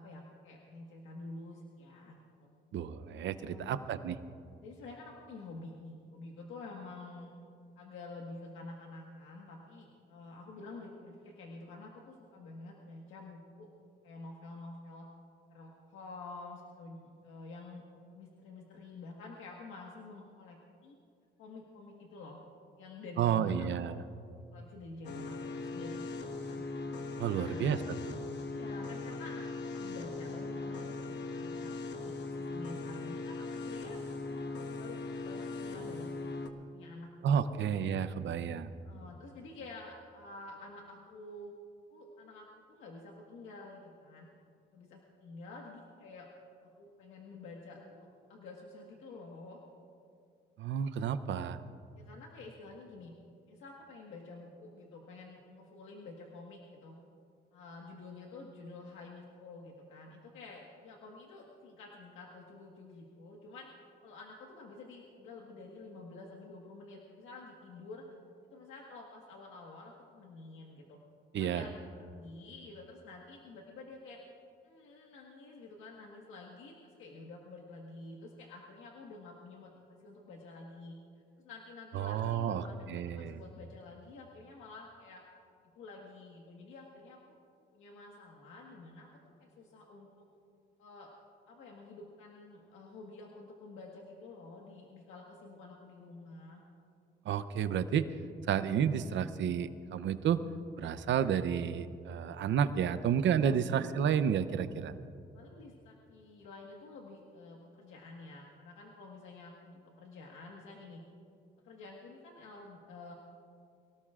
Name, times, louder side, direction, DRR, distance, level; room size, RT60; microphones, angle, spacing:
voice 1, 0.0-2.5 3.4-3.9 4.6-7.3 7.8-13.7 14.0-15.1 15.5-17.8 18.1-21.0 21.4-22.4 22.8-24.0 24.5-26.6 27.3-27.8 28.4-34.4 34.8-36.3 36.7-37.1 37.3-37.7 38.8-41.5 41.9-44.3 44.7-46.3 46.6-49.6 52.0-53.1 53.5-57.0 57.5-63.7 64.0-68.0 68.5-71.0 71.3-74.2 74.6-81.0 81.4-85.2 85.7-87.3 87.7-89.1 89.4-90.3 90.8-91.1 91.5-96.6 103.4-104.0 105.3-111.0 111.6-113.1, left 3 dB, 90° left, -1 dB, 1.6 m, -49 dB
voice 2, 2.7-4.2 23.2-24.0 27.2-27.8 37.2-38.7 50.6-51.6 71.3-71.6 81.9-82.6 82.9-83.4 97.3-98.1 98.5-100.4 100.8-104.9, right 8 dB, 70° right, 12 dB, 0.7 m, -31 dB
sound 1, 25.0-36.5, left 3 dB, 60° left, 1.2 m, -39 dB
23.5 x 18.0 x 2.5 m, 2.4 s
cardioid pair, 90°, 20 cm